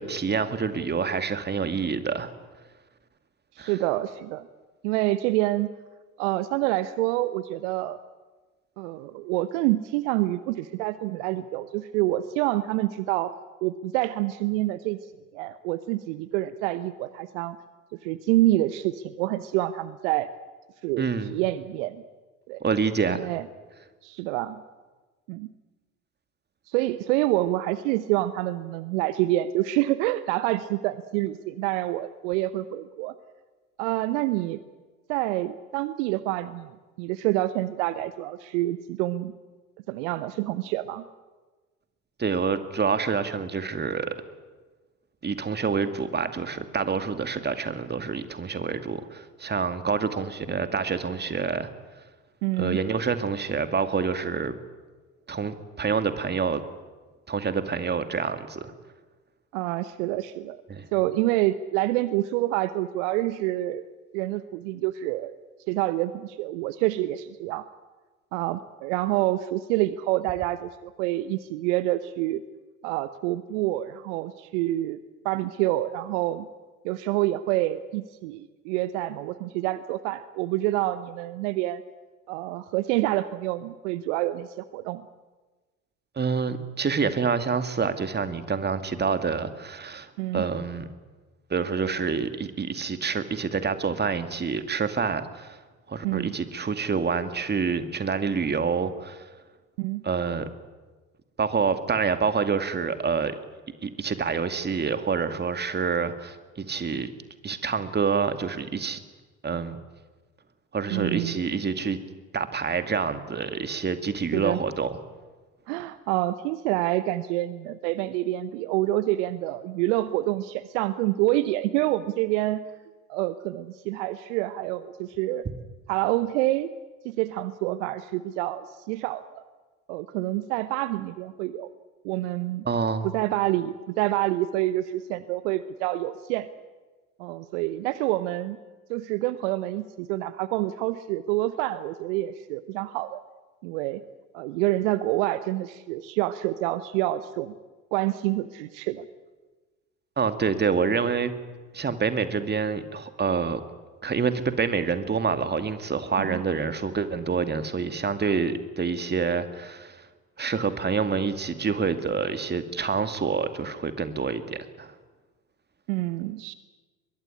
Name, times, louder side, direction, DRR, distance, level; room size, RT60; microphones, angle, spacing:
voice 1, 0.0-2.3 3.6-3.7 21.0-21.4 22.6-23.3 42.2-44.1 45.2-51.7 52.6-54.6 55.3-56.6 57.3-58.7 60.7-60.9 86.2-90.9 91.5-95.6 95.9-99.3 100.0-100.5 101.4-103.3 103.8-107.1 107.4-109.0 109.4-109.8 110.7-112.0 112.3-114.9 132.7-133.1 150.2-151.3 151.7-153.6 154.0-160.0 160.4-164.9, right 5 dB, 25° right, 10 dB, 2.3 m, -27 dB
voice 2, 3.5-4.5 4.8-5.7 6.2-8.0 8.8-13.3 13.6-15.0 15.3-17.6 18.0-20.3 20.8-22.0 22.5-22.6 23.1-23.4 24.0-24.6 25.3-25.5 26.7-33.1 33.8-34.6 35.1-36.7 37.0-39.3 39.9-41.0 52.4-52.8 59.5-60.6 60.9-63.8 64.1-65.3 65.7-67.7 68.3-72.4 72.8-75.0 75.2-76.5 76.8-81.8 82.3-85.0 90.2-90.4 96.0-96.3 99.8-100.1 110.9-111.5 114.3-114.6 115.7-122.6 123.1-125.4 125.9-126.7 127.0-129.4 129.9-131.7 132.0-132.6 133.0-136.5 137.2-138.6 138.9-143.2 143.6-144.0 144.3-147.5 147.9-149.0 156.2-156.4 165.9-166.5, right 16 dB, 65° right, 14 dB, 0.9 m, -27 dB
22.5 x 22.0 x 9.9 m, 1.3 s
figure-of-eight pair, 60°, 38 cm